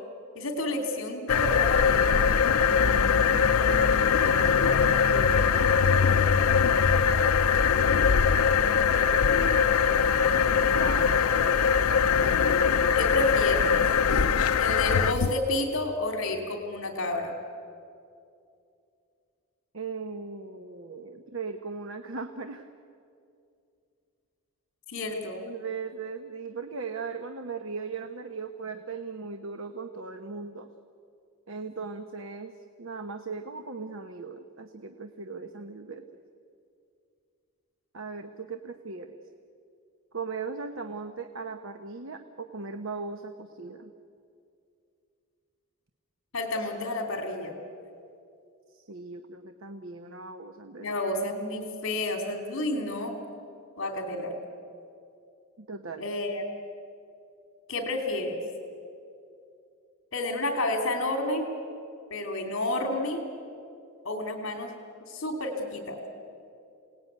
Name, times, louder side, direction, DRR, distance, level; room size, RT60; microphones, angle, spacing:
voice 1, 0.3-2.1 8.9-9.5 12.9-13.7 14.6-17.3 24.9-25.5 46.3-47.5 50.8-53.2 53.8-54.3 56.0-56.4 57.7-58.4 60.1-61.5 62.1-63.2 64.0-64.7 65.1-66.0, left 1 dB, 65° left, 4 dB, 3.0 m, -30 dB
Water running through apartment building pipes and plumbing, 1.3-15.3, left 6 dB, 85° left, 0.6 m, -22 dB
voice 2, 2.7-6.8 10.7-11.7 14.1-14.6 19.7-22.7 25.4-30.7 31.5-32.5 32.8-36.0 37.9-39.2 40.1-43.9 48.7-51.0 55.6-56.0, right 4 dB, 70° right, 6 dB, 1.1 m, -38 dB
27.5 x 18.5 x 9.4 m, 2.5 s
head